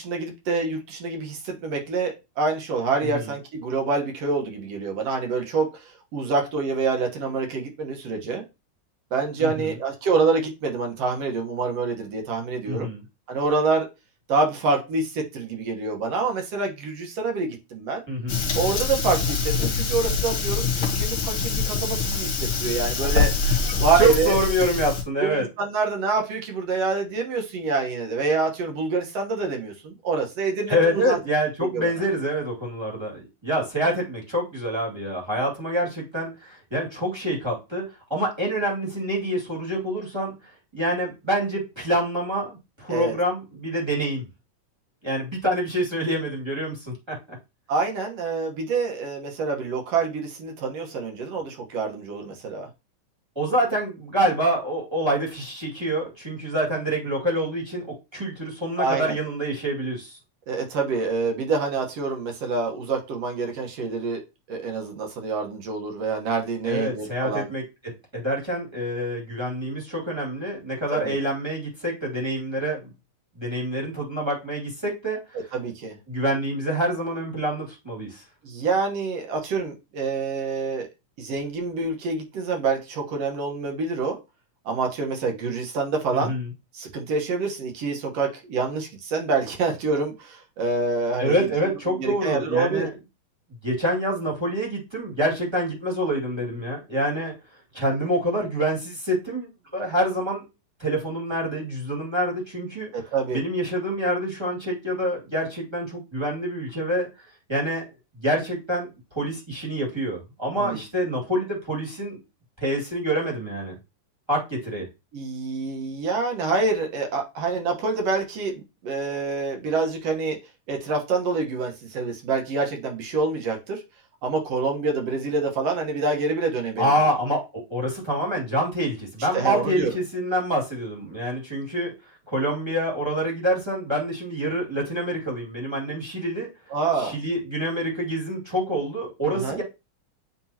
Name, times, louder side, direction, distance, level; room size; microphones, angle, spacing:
voice 1, 0.0-8.4 9.1-12.9 13.3-13.9 14.3-18.0 18.5-23.3 23.8-24.4 25.2-31.2 31.7-32.0 42.9-43.1 47.7-52.7 58.8-59.2 60.5-64.2 64.5-67.5 70.9-71.2 75.5-76.0 78.4-80.9 81.2-84.2 84.7-86.3 86.7-92.9 102.9-103.4 110.6-110.8 115.1-120.4 120.7-123.8 124.2-127.1 129.3-130.0 136.7-137.1 139.3-139.6, right 4 dB, 60° right, 2.0 m, -26 dB
voice 2, 9.4-9.7 12.6-13.0 18.1-18.5 23.9-25.5 30.7-40.3 40.7-44.3 45.0-47.4 53.3-60.2 66.6-72.9 73.3-75.4 76.1-78.2 86.1-86.5 91.2-92.9 93.6-97.3 97.7-100.4 100.8-102.9 103.3-107.1 107.5-107.8 108.2-108.9 109.1-112.2 112.6-113.8 114.3-114.9 126.8-136.5 137.0-139.6, right 1 dB, 10° right, 1.7 m, -26 dB
Fire, 18.3-25.0, left 5 dB, 45° left, 2.0 m, -24 dB
9.7 x 3.6 x 2.9 m
omnidirectional pair, 3.7 m